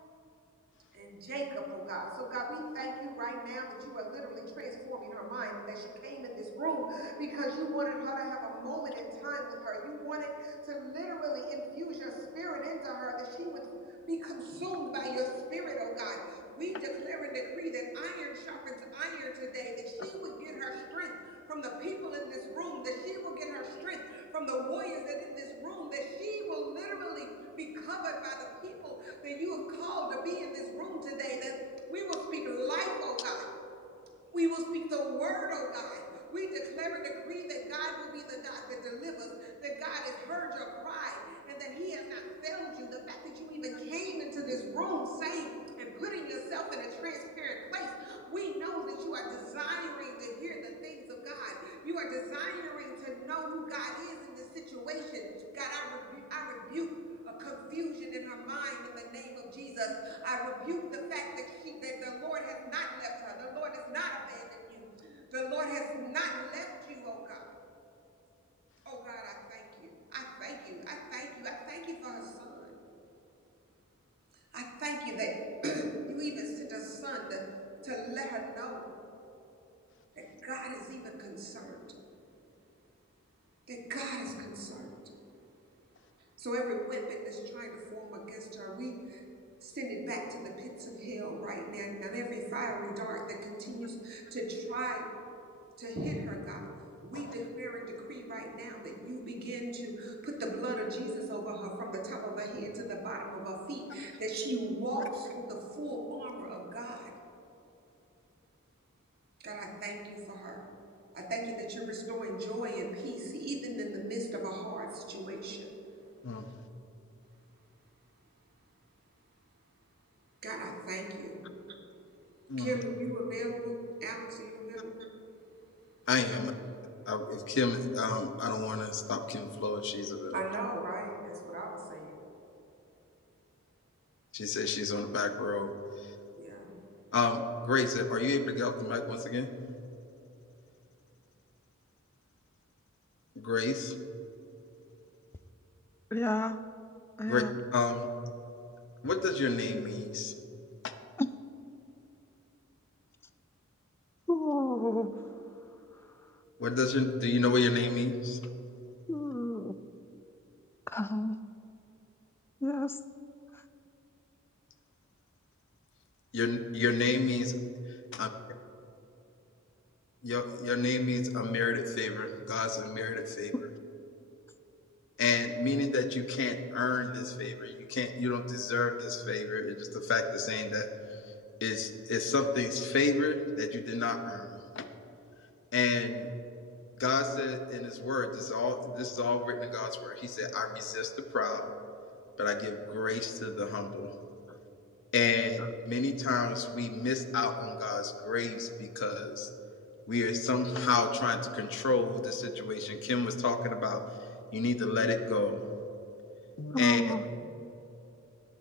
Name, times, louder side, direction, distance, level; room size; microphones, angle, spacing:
voice 1, 0.9-27.3 27.5-31.6 31.9-33.5 34.3-45.5 45.8-55.3 55.5-56.9 57.2-67.5 68.8-72.7 74.5-75.3 75.6-77.4 77.8-78.8 80.1-81.9 83.7-85.0 86.4-89.2 89.6-95.0 95.8-96.7 97.0-107.1 109.4-110.6 111.1-115.7 120.4-121.4 122.6-125.1 130.3-132.2 136.4-136.7, right 1 dB, 50° right, 1.6 m, -38 dB
voice 2, 126.1-126.5 127.1-130.4 134.3-135.7 136.0-136.1 137.1-139.5 143.4-144.0 147.3-147.4 147.7-148.1 149.0-150.3 150.8-150.9 156.6-158.4 166.3-167.5 168.1-168.3 170.2-173.5 175.2-181.2 181.6-184.9 185.7-186.3 187.0-191.7 192.4-194.1 195.1-199.5 200.1-204.0 204.5-205.6 206.6-207.1, left 4 dB, 60° left, 0.7 m, -30 dB
voice 3, 146.1-146.6 147.2-147.6 151.2-151.3 154.3-155.1 159.1-159.7 160.9-161.4 162.6-163.0 163.5-163.6 173.5-173.6 206.7-207.2, left 1 dB, 10° left, 0.3 m, -31 dB
17.5 x 8.7 x 2.7 m
head